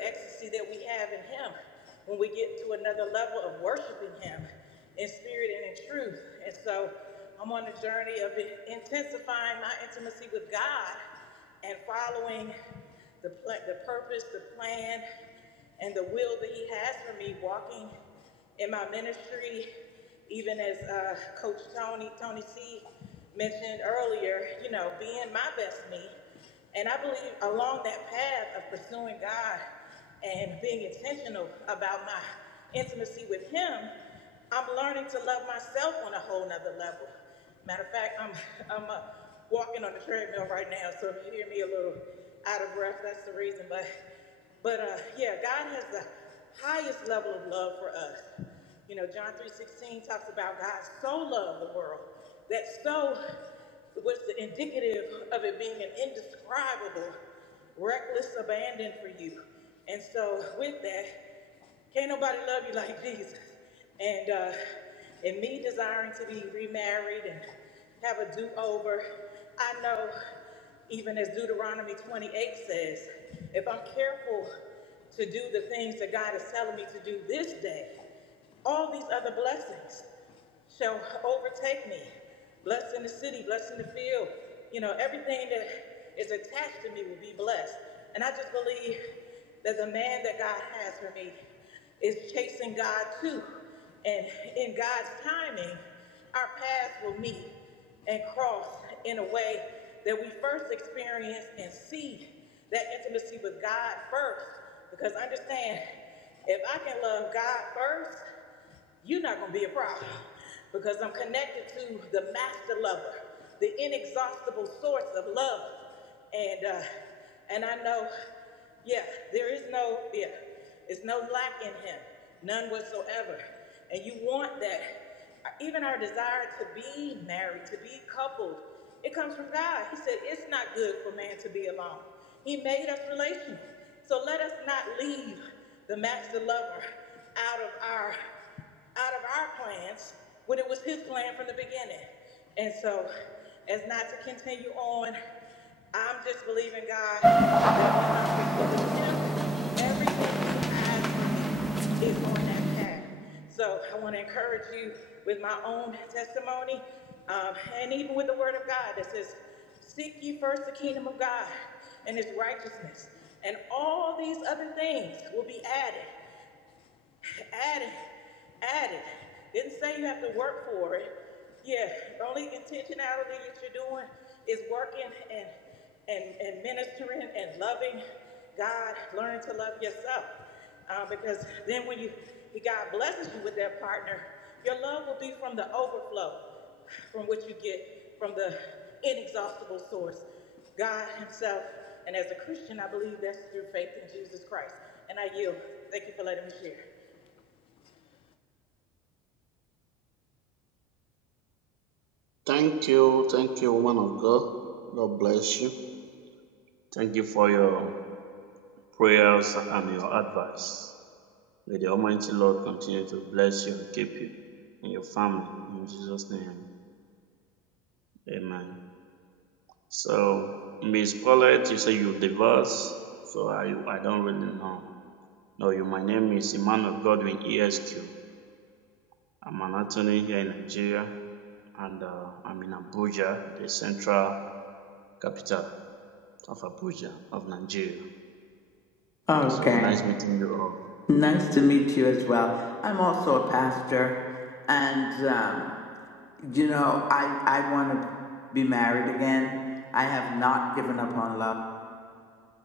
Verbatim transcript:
ecstasy that we have in him when we get to another level of worshiping him in spirit and in truth. And so I'm on a journey of intensifying my intimacy with God and following the, the purpose, the plan, and the will that he has for me, walking in my ministry, even as uh, Coach Tony, Tony C mentioned earlier, you know, being my best me. And I believe along that path of pursuing God and being intentional about my intimacy with him, I'm learning to love myself on a whole nother level. Matter of fact, I'm, I'm uh, walking on the treadmill right now, so if you hear me a little out of breath, that's the reason. But, but uh, yeah, God has the highest level of love for us. You know, John three sixteen talks about God so loved the world that so was the indicative of it being an indescribable, reckless abandon for you. And so with that, can't nobody love you like Jesus. And, uh, and me desiring to be remarried and have a do-over, I know, even as Deuteronomy twenty-eight says, if I'm careful to do the things that God is telling me to do this day, all these other blessings shall overtake me. Blessed in the city, blessed in the field. You know, everything that is attached to me will be blessed. And I just believe that the man that God has for me is chasing God too. And in God's timing, our paths will meet and cross in a way that we first experience and see that intimacy with God first. Because understand, if I can love God first, you're not going to be a problem. Because I'm connected to the master lover, the inexhaustible source of love. And uh, and I know, yeah, there is no, yeah, there's no lack in him, none whatsoever. And you want that, even our desire to be married, to be coupled, it comes from God. He said, it's not good for man to be alone. He made us relational. So let us not leave the master lover out of our, out of our plans, when it was his plan from the beginning. And so, as not to continue on, I'm just believing God that when I'm with him, everything he has for me is on that path. So I want to encourage you with my own testimony, um, and even with the word of God that says, seek ye first the kingdom of God and his righteousness, and all these other things will be added, added, added. Didn't say you have to work for it. Yeah, the only intentionality that you're doing is working and, and, and ministering and loving God, learning to love yourself. Uh, because then when you, God blesses you with that partner, your love will be from the overflow, from which you get from the inexhaustible source, God himself. And as a Christian, I believe that's through faith in Jesus Christ. And I yield. Thank you for letting me share. Thank you, thank you, woman of God. God bless you. Thank you for your prayers and your advice. May the Almighty Lord continue to bless you and keep you and your family. In Jesus' name, amen. So, Miss Paulette, you say you divorced, so I, I don't really know. No, you, my name is Emmanuel Godwin E S Q. I'm an attorney here in Nigeria. And uh, I'm in Abuja, the central capital of Abuja, of Nigeria. Okay. So nice meeting you all. Nice to meet you as well. I'm also a pastor, and um, you know, I, I want to be married again. I have not given up on love.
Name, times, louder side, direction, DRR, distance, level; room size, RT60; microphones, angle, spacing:
voice 1, 0.0-4.5 5.0-6.9 7.4-11.3 11.6-12.8 13.2-15.3 15.8-18.0 18.6-19.8 20.3-32.4 32.7-34.2 34.5-37.1 37.7-39.2 39.5-42.0 42.4-44.0 44.6-46.1 46.5-48.5 48.9-52.0 52.5-53.4 54.0-57.2 57.8-59.4 59.9-61.2 61.6-63.5 64.0-67.5 68.0-70.6 70.9-74.6 75.1-78.1 78.6-80.0 80.7-82.2 82.6-84.3 84.7-85.8 86.2-87.7 88.1-89.1 89.6-93.6 94.0-95.9 96.3-97.5 98.0-99.6 100.0-102.3 102.7-104.5 105.0-106.0 106.4-108.4 109.0-115.7 116.3-117.0 117.5-118.3 118.8-120.4 120.9-122.0 122.4-123.5 123.9-125.0 125.4-128.6 129.0-132.0 132.4-133.7 134.1-135.5 135.9-137.0 137.4-138.3 139.0-140.1 140.5-147.4 147.8-149.3 149.8-151.5 152.0-153.1 153.3-156.8 157.3-159.3 159.8-166.5 167.2-168.3 168.6-171.1 171.6-174.1 174.5-175.6 176.1-178.2 178.6-184.3 184.6-186.4 186.9-187.8 188.2-188.7 189.0-190.2 190.8-191.7 192.0-194.7 195.1-196.9, left 9 dB, 50° left, 12 dB, 0.6 m, -34 dB
sound 1, 147.2-152.9, right 1 dB, ahead, 1.0 m, -26 dB
voice 2, 202.5-204.5 204.9-205.7 206.9-207.9 209.0-210.9 211.7-214.3 214.8-216.6 218.3-218.8 219.9-220.5 220.8-222.9 223.3-224.8 225.6-228.1 229.4-231.1 231.7-234.4 235.2-235.7 236.5-238.1 239.6-240.8, right 11 dB, 80° right, 12 dB, 0.6 m, -26 dB
voice 3, 239.3-239.9 241.1-244.1 244.7-245.8 246.4-248.0 248.5-249.5 249.9-251.5, left 3 dB, 25° left, 5 dB, 1.6 m, -25 dB
17.5 x 9.6 x 4.5 m, 2.3 s
hypercardioid pair, 80°, 12 cm